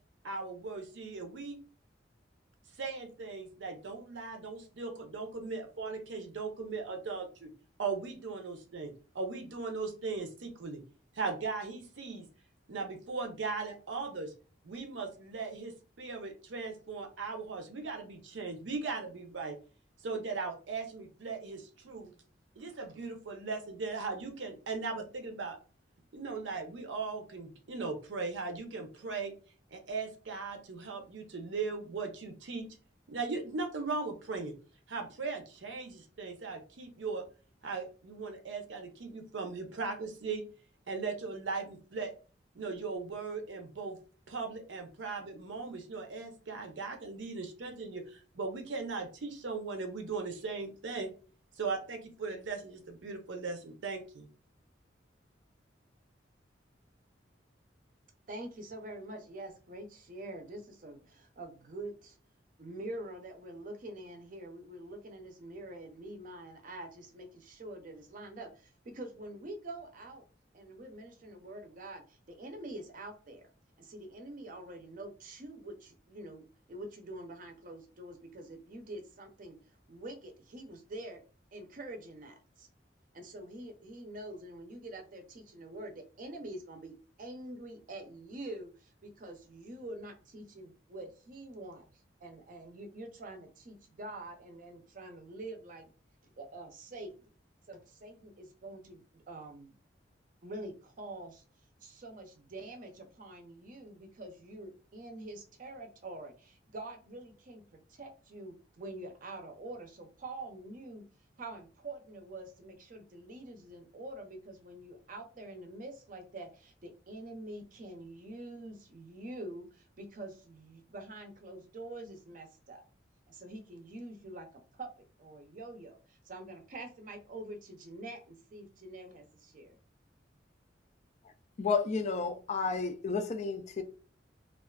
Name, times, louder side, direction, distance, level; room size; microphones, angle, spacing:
voice 1, 0.2-1.6 2.8-7.5 7.8-10.8 11.1-12.3 12.7-14.3 14.6-19.6 20.0-22.1 22.6-25.6 26.1-29.3 29.7-32.7 33.1-34.5 34.9-37.2 37.6-40.4 40.9-42.1 42.5-44.0 44.3-51.1 51.6-54.3, right 4 dB, 90° right, 0.6 m, -38 dB
voice 2, 58.3-62.2 62.6-70.2 70.5-73.5 73.8-79.6 79.9-81.2 81.5-82.7 83.1-91.9 92.2-95.8 96.4-97.3 97.7-99.7 100.4-101.4 101.8-107.6 107.9-111.0 111.4-122.8 123.3-124.5 124.7-124.9 125.2-129.8, right 1 dB, 45° right, 0.5 m, -46 dB
voice 3, 131.6-133.8, left 4 dB, 40° left, 0.3 m, -31 dB
2.4 x 2.3 x 2.3 m
head